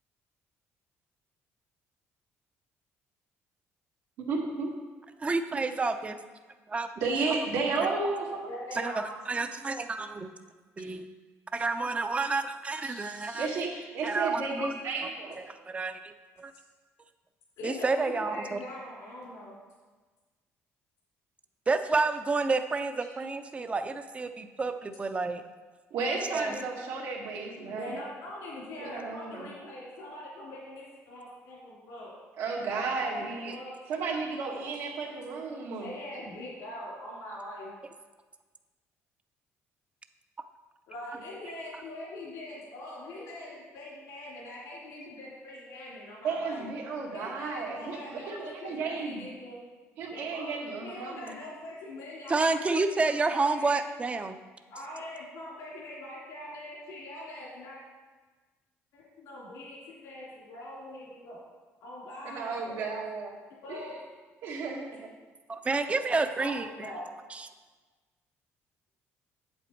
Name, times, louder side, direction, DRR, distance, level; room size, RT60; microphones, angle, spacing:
voice 1, 4.2-4.7 7.0-8.5 13.3-13.7 13.9-15.4 25.9-28.0 28.8-29.5 32.4-33.6 33.9-35.9 46.2-49.2 50.0-51.3 62.2-63.3 63.7-63.8 64.4-65.1, right 4 dB, 85° right, -2 dB, 1.9 m, -33 dB
voice 2, 5.2-6.2 6.7-6.9 8.7-8.9 9.3-10.3 10.8-11.1 11.5-13.5 14.0-14.7 15.0-15.1 15.4-16.1 16.4-16.5 17.6-18.6 21.7-25.4 26.3-26.6 52.3-54.4 65.5-66.7 67.3-67.5, right 3 dB, 25° right, 8 dB, 0.6 m, -29 dB
voice 3, 8.4-9.2 12.8-13.8 17.6-19.6 27.7-32.1 32.9-33.7 35.8-37.7 40.9-46.6 47.1-49.6 50.1-50.5 50.8-53.9 54.7-57.8 58.9-61.4 61.8-62.8 63.6-63.9 65.8-67.1, left 1 dB, 85° left, -7 dB, 3.1 m, -42 dB
7.9 x 7.6 x 4.5 m, 1.3 s
cardioid pair, 100°, 5 cm